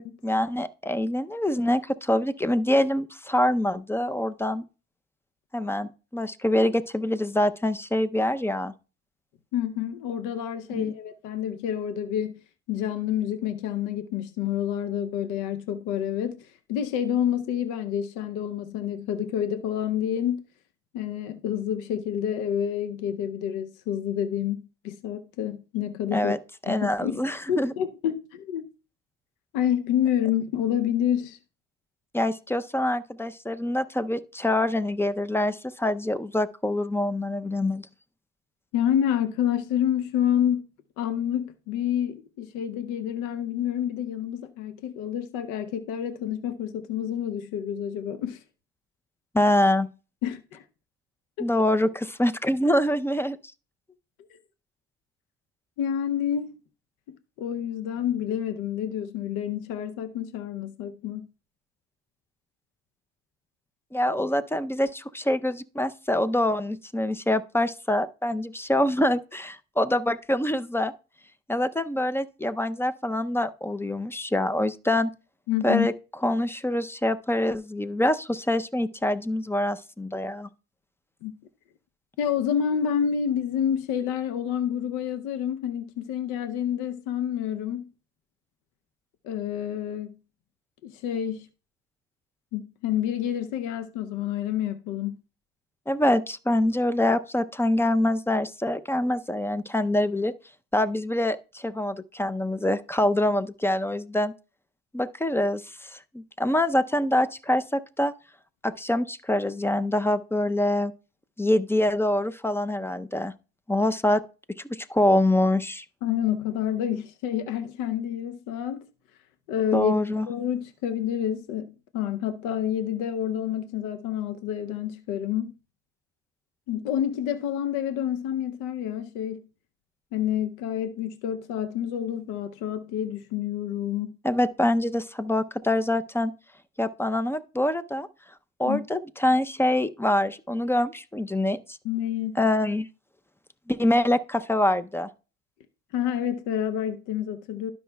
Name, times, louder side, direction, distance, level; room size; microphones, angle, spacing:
voice 1, 0.2-4.6 5.5-8.7 10.7-10.9 26.1-26.4 26.7-27.7 32.1-37.9 49.3-49.9 51.4-53.4 63.9-70.9 71.5-75.1 75.6-75.9 76.2-80.5 95.9-100.3 100.7-104.3 104.9-108.1 108.6-110.9 111.4-113.3 113.7-114.2 114.7-115.8 119.7-120.3 134.2-136.3 136.8-138.1 138.6-141.8 142.4-142.9 143.7-145.1, left 1 dB, 10° left, 0.6 m, -25 dB
voice 2, 9.5-12.3 12.7-20.4 20.9-26.3 26.7-27.2 27.5-28.7 29.5-31.4 38.7-40.6 41.0-48.4 50.2-50.6 55.8-56.5 57.1-61.3 75.5-75.9 81.2-81.3 82.2-87.9 89.2-90.1 90.8-91.5 92.5-95.1 116.0-118.8 119.5-119.9 120.3-125.5 126.7-129.5 130.1-134.2 138.7-138.8 141.8-142.4 145.9-147.7, left 10 dB, 90° left, 0.7 m, -28 dB
12.5 x 5.4 x 2.3 m
supercardioid pair, 75°, 30 cm